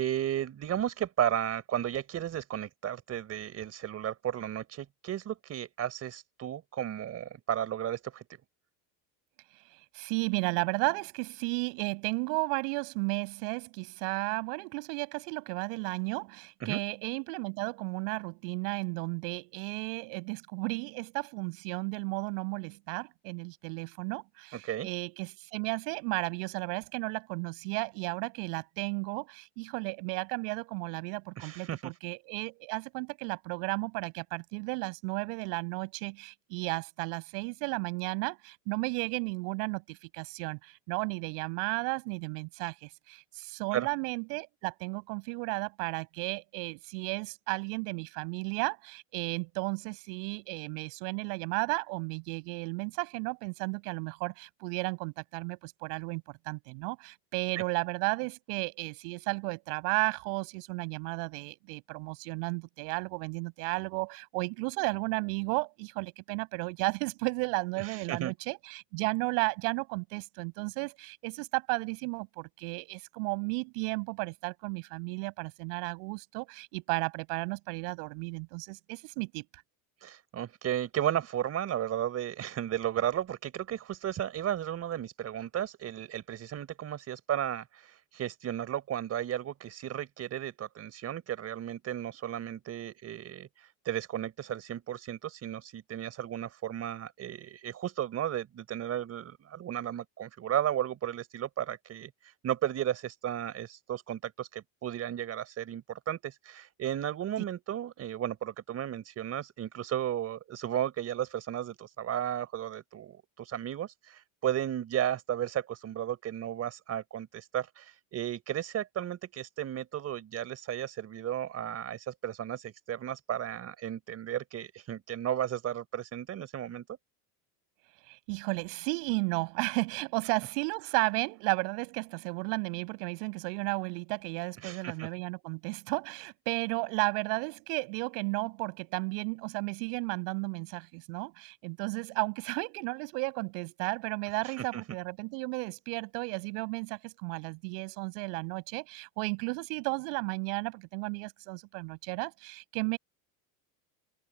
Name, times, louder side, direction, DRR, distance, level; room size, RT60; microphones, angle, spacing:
voice 1, 0.0-8.2 16.6-16.8 24.5-24.9 31.4-31.9 43.7-43.9 57.6-57.7 67.8-68.3 80.0-126.8 134.6-135.1 144.4-144.8, right 11 dB, 30° right, 4.0 m, -34 dB
voice 2, 9.9-79.4 128.1-153.0, right 36 dB, 65° right, 7.9 m, -34 dB
open air
cardioid pair, 160°, 49 cm